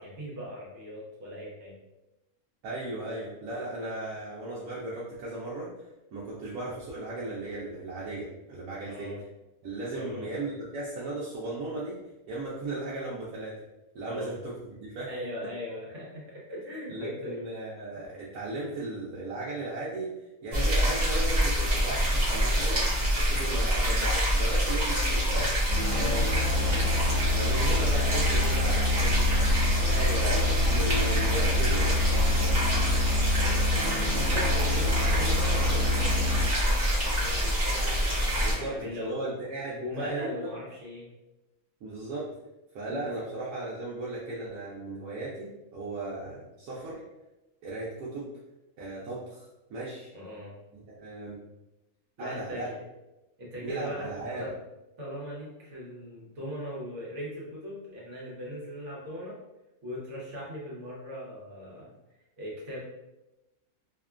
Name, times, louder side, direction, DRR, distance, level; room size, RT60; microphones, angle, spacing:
voice 1, 0.0-1.8 8.8-9.2 9.9-10.3 14.1-14.4 15.1-17.4 23.5-23.7 26.0-26.9 27.5-27.7 29.9-30.5 33.3-39.2 39.8-41.1 42.9-43.0 50.1-50.5 52.2-52.6 53.4-54.1 54.4-54.5 55.0-59.3 59.8-61.9 62.4-62.8, equal, 60° right, -5 dB, 1.1 m, -39 dB
voice 2, 2.6-5.7 6.1-9.1 9.6-12.0 12.3-13.6 13.9-15.1 16.9-20.2 20.4-22.8 23.2-25.6 26.0-26.1 26.9-27.0 27.4-29.5 30.3-30.4 30.7-32.6 38.4-40.4 41.8-42.3 42.7-47.0 47.6-48.3 48.8-49.4 49.7-50.1 50.7-51.4 52.2-52.7 53.6-54.5, right 2 dB, 90° right, -7 dB, 1.1 m, -36 dB
sound 1, 20.5-38.5, equal, 40° right, 0.7 m, -26 dB
sound 2, 25.7-36.5, left 3 dB, 65° left, 0.8 m, -28 dB
2.9 x 2.2 x 2.3 m, 0.98 s
omnidirectional pair, 1.5 m